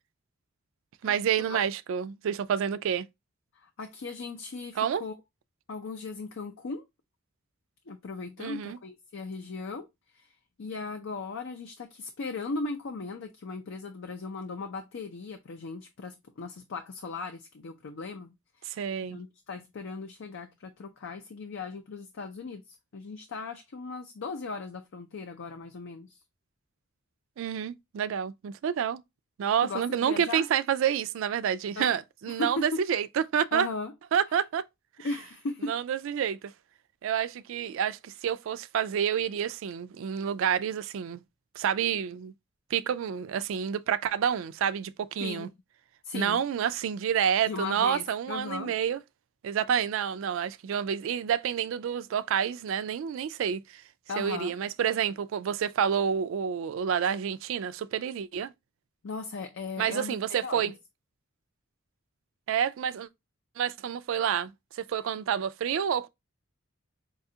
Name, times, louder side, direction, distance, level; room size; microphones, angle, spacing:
voice 1, 1.0-3.1 4.8-5.0 8.4-8.8 18.6-19.2 27.4-29.0 29.4-33.7 34.1-34.6 35.7-36.4 37.0-41.2 41.6-42.3 42.7-45.5 46.1-49.0 49.4-53.8 54.2-58.5 59.8-60.7 62.5-63.1 63.6-66.1, right 8 dB, 65° right, 0.3 m, -29 dB
voice 2, 3.5-5.1 5.7-6.8 7.9-9.9 10.1-10.3 10.6-18.8 19.1-22.6 22.9-26.2 29.6-30.5 31.8-31.9 32.3-32.8 33.5-33.9 35.0-35.7 45.2-45.5 46.0-46.4 47.5-48.7 54.1-54.5 59.0-60.2 60.4-60.7, left 4 dB, 65° left, 0.5 m, -37 dB
4.9 x 2.3 x 2.7 m
head